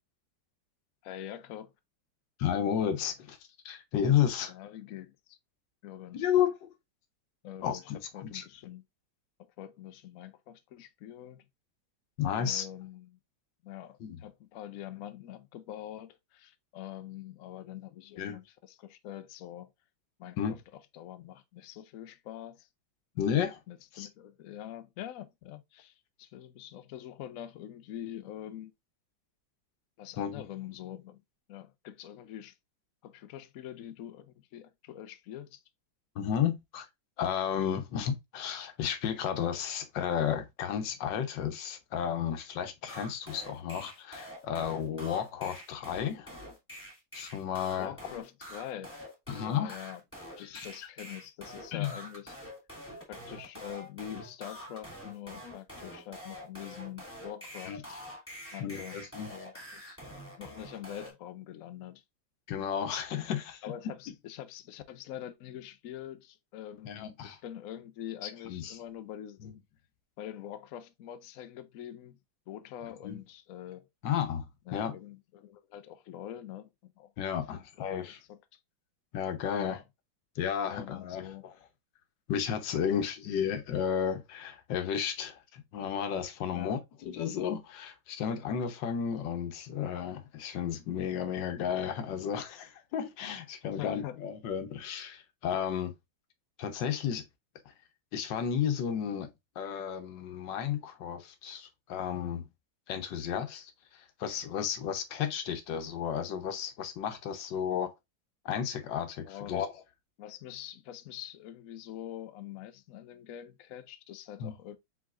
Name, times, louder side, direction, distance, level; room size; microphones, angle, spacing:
voice 1, 1.0-1.7 4.5-5.4 5.8-6.2 7.4-8.8 9.6-11.4 12.4-13.2 13.6-19.7 20.2-22.7 23.1-23.3 23.7-28.7 30.0-31.2 31.5-32.6 33.0-35.6 47.8-48.9 49.4-50.0 50.4-52.3 53.1-58.0 58.5-60.0 60.4-62.0 63.3-63.4 63.6-69.6 70.2-72.2 72.5-73.9 74.7-77.1 77.5-77.6 78.0-78.6 79.6-79.8 80.6-81.5 82.9-83.0 86.5-86.8 93.8-94.2 109.2-109.6 110.2-114.8, left 11 dB, 85° left, 0.7 m, -44 dB
voice 2, 2.4-3.4 3.6-4.5 6.1-6.7 7.6-8.4 12.2-12.7 14.0-14.2 18.2-18.4 20.4-20.6 23.2-23.6 24.0-24.1 30.2-30.4 36.2-36.9 37.2-46.3 47.1-47.9 49.3-49.8 50.4-50.7 51.7-51.9 57.7-57.8 58.6-59.3 62.5-63.7 66.8-67.4 68.2-68.8 72.8-73.2 74.0-74.5 74.7-74.9 77.2-78.2 79.1-79.8 80.4-81.5 82.3-95.9 96.6-97.2 98.1-99.3 99.6-102.5 102.9-103.7 104.0-107.9 108.4-109.7 114.4-114.5, left 8 dB, 70° left, 1.5 m, -32 dB
sound 1, 42.9-61.1, equal, 5° left, 1.9 m, -46 dB
4.8 x 4.1 x 2.4 m
omnidirectional pair, 2.1 m